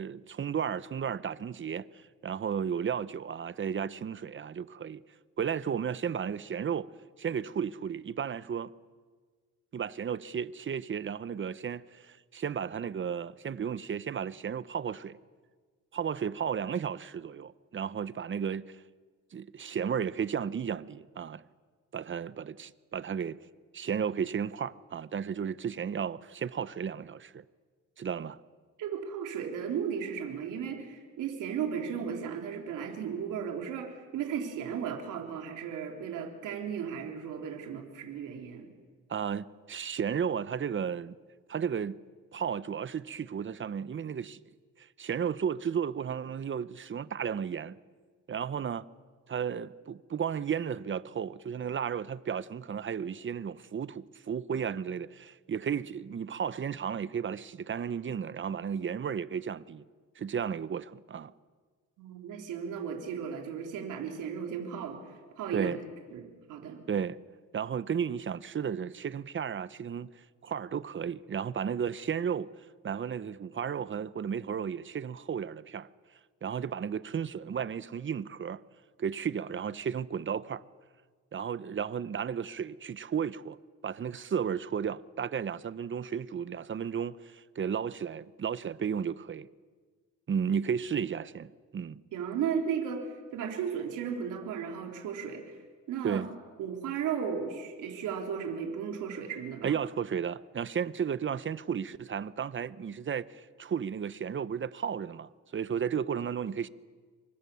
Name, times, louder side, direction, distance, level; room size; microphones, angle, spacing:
voice 1, 0.0-5.0 5.4-6.9 7.2-8.7 9.7-15.2 15.9-18.8 19.3-21.4 21.9-23.4 23.7-27.4 28.0-28.4 39.1-41.1 41.5-42.0 42.3-44.4 44.8-47.8 48.3-48.8 49.3-59.8 60.2-61.3 65.5-65.8 66.9-67.2 67.5-72.5 72.8-75.9 76.4-78.6 79.0-80.6 81.3-83.6 83.8-89.5 90.3-92.0 96.0-96.3 99.6-106.7, right 7 dB, 40° right, 1.0 m, -33 dB
voice 2, 28.8-38.7 62.0-65.7 66.1-66.2 66.5-66.8 92.1-95.6 95.9-96.2 96.6-99.7, right 7 dB, 90° right, 3.9 m, -35 dB
29.5 x 24.5 x 7.1 m
cardioid pair, 90°, 30 cm